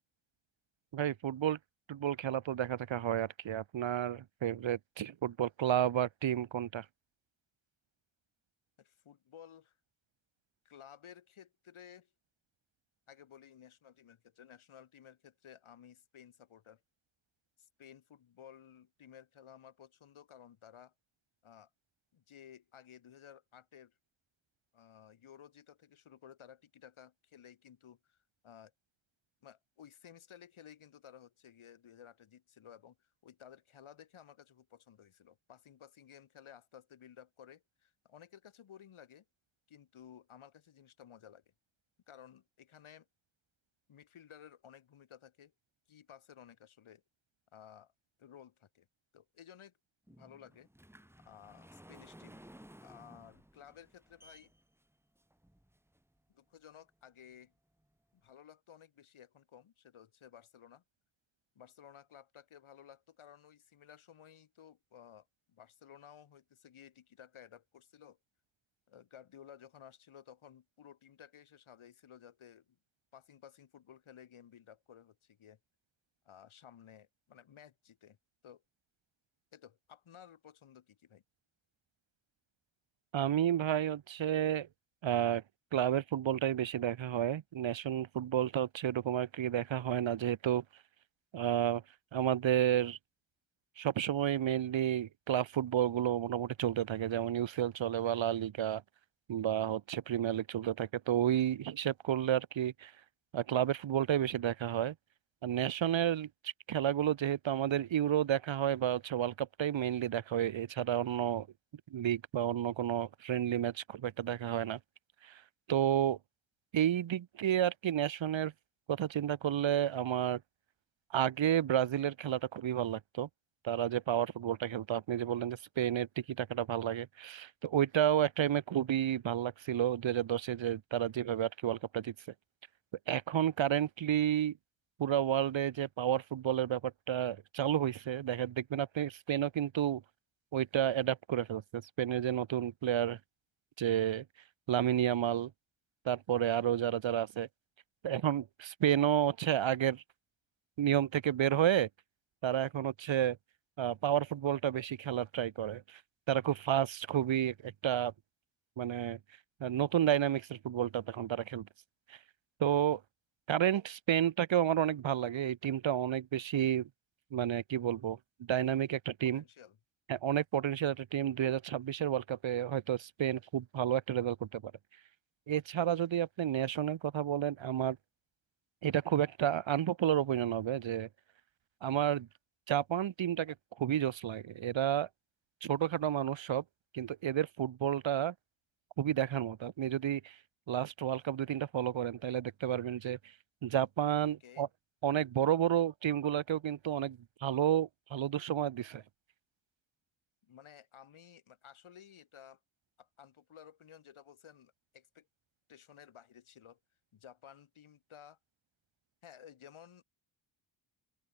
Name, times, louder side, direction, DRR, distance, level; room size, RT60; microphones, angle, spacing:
voice 1, 0.9-1.6 1.9-6.8 83.1-84.7 85.0-85.4 85.7-90.6 91.3-91.8 92.1-93.0 93.8-98.8 99.3-102.9 103.3-104.9 105.4-111.5 111.9-114.8 115.2-115.4 115.7-116.2 116.7-118.5 118.9-120.4 121.1-123.3 123.6-132.1 133.1-134.6 135.0-140.0 140.5-143.2 143.8-144.2 144.7-145.5 146.0-147.5 148.0-150.0 150.8-151.9 152.4-153.4 153.8-156.0 156.3-158.1 158.8-159.2 159.6-161.7 162.1-162.2 162.6-163.0 163.5-166.9 167.3-168.2 168.5-169.4 170.1-174.7 175.5-178.0 178.8-181.1 181.8-182.3 182.7-185.1 185.6-186.6 186.9-188.3 189.0-190.4 190.7-193.2 193.6-194.7 195.0-199.0, right 10 dB, 70° right, 1.1 m, -31 dB
voice 2, 8.8-9.8 10.7-12.1 13.1-16.8 17.6-20.9 21.4-21.7 22.1-23.9 24.7-28.2 28.4-28.7 29.4-39.3 39.7-41.5 42.1-43.1 43.9-45.5 45.9-47.0 47.5-47.9 48.2-48.9 49.1-49.7 50.2-50.7 51.2-52.4 52.8-54.5 56.3-57.5 58.1-60.8 61.6-68.2 68.9-72.8 73.1-75.6 76.3-78.2 78.4-78.6 79.5-81.2 169.2-169.8 194.2-194.7 200.4-202.6 203.0-205.3 205.7-206.8 207.1-208.4 209.2-210.0, left 9 dB, 80° left, 3.6 m, -56 dB
sound 1, 50.1-56.2 56.8-56.9 57.4-57.5 57.8-57.9, right 1 dB, 5° right, 7.5 m, -57 dB
open air
wide cardioid pair, 115°, 48 cm